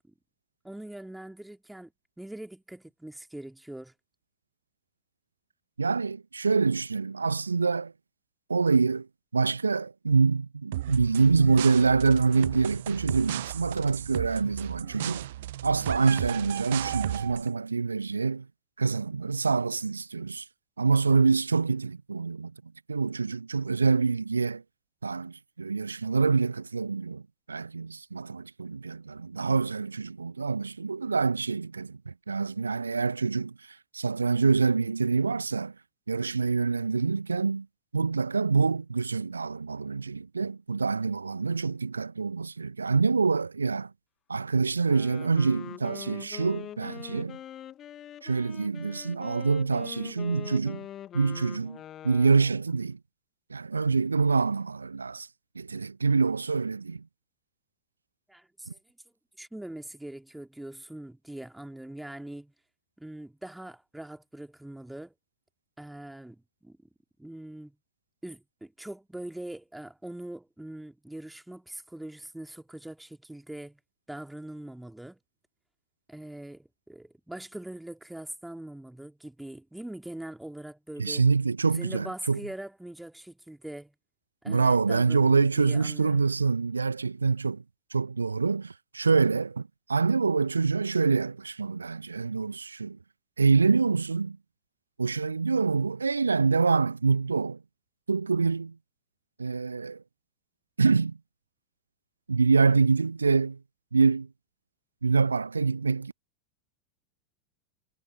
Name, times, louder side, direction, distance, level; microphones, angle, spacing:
voice 1, 0.6-1.9 2.2-3.9 58.3-58.8 59.4-62.5 63.0-65.1 65.8-66.9 67.2-67.8 68.2-73.8 74.1-75.2 76.1-81.3 81.6-83.9 84.4-86.3, right 1 dB, 5° right, 2.7 m, -42 dB
voice 2, 5.8-7.9 8.5-9.1 9.3-15.3 15.6-18.5 18.8-20.4 20.8-22.5 22.9-24.6 25.0-27.2 27.5-35.7 36.1-37.7 37.9-43.9 44.3-47.4 48.2-50.9 51.1-51.8 52.0-53.0 53.5-55.3 55.5-57.0 81.0-82.4 84.5-87.6 87.9-93.0 93.4-94.4 95.0-97.6 98.1-98.7 99.4-100.0 100.8-101.2 102.3-103.6 103.9-104.3 105.0-106.1, right 4 dB, 75° right, 1.4 m, -26 dB
sound 1, 10.7-17.5, right 14 dB, 55° right, 0.9 m, -35 dB
Wind instrument woodwind instrument, 44.7-52.7, left 11 dB, 30° left, 1.7 m, -43 dB
figure-of-eight pair, 90°, 0 cm